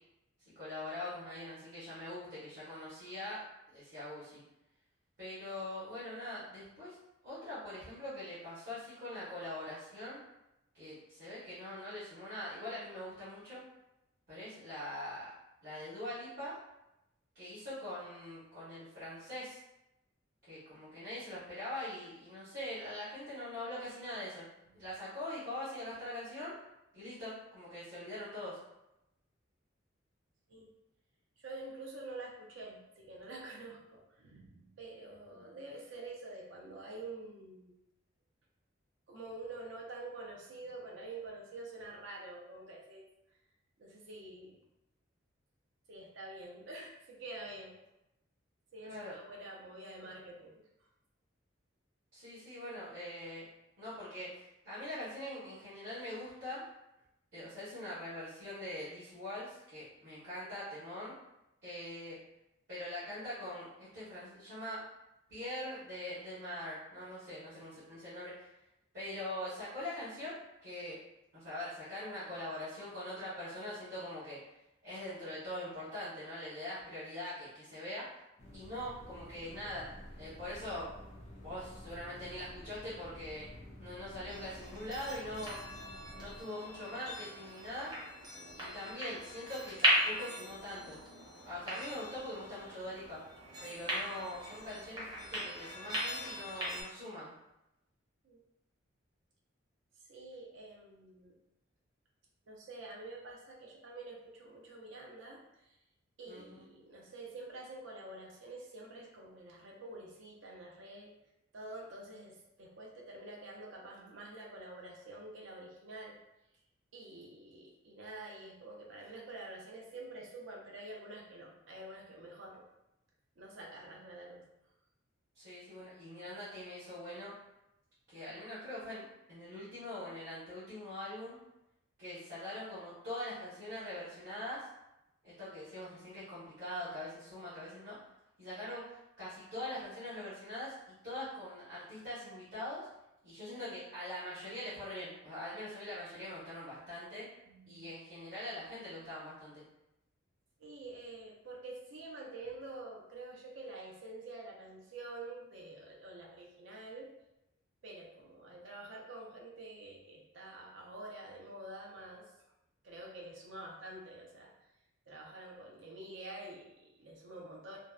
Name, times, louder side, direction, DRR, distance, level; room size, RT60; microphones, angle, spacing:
voice 1, 0.6-3.4 3.7-4.4 5.2-7.0 7.2-10.2 10.7-13.6 14.3-15.3 15.6-16.6 17.3-19.6 20.5-24.4 24.7-26.5 26.9-28.6 35.4-35.5 48.8-49.2 52.1-53.5 53.8-56.6 57.3-61.1 61.6-62.2 62.7-64.8 65.3-68.5 68.9-70.3 70.6-71.0 71.3-74.4 74.8-78.1 78.5-79.9 80.1-80.9 81.4-83.5 83.8-85.6 86.1-87.9 88.5-91.0 91.4-93.2 93.6-97.3 106.3-106.6 125.3-127.3 128.1-131.4 132.0-134.7 135.2-138.0 138.4-138.8 139.2-142.9 143.2-147.2 147.7-149.6, left 1 dB, 50° right, -11 dB, 0.9 m, -43 dB
voice 2, 31.4-37.7 39.1-43.4 43.8-44.6 45.9-47.8 48.7-50.9 98.2-98.4 99.9-101.4 102.5-105.8 106.2-111.1 111.5-116.2 116.9-122.6 123.4-124.5 147.4-147.9 150.6-157.1 157.8-162.3 162.8-164.5 165.1-167.8, right 2 dB, 70° right, -1 dB, 0.5 m, -48 dB
sound 1, 78.4-86.4, equal, 30° left, 0.4 m, -51 dB
Chinese stress balls, 84.3-96.8, right 1 dB, 20° right, 0.6 m, -38 dB
2.7 x 2.0 x 2.3 m, 0.89 s
head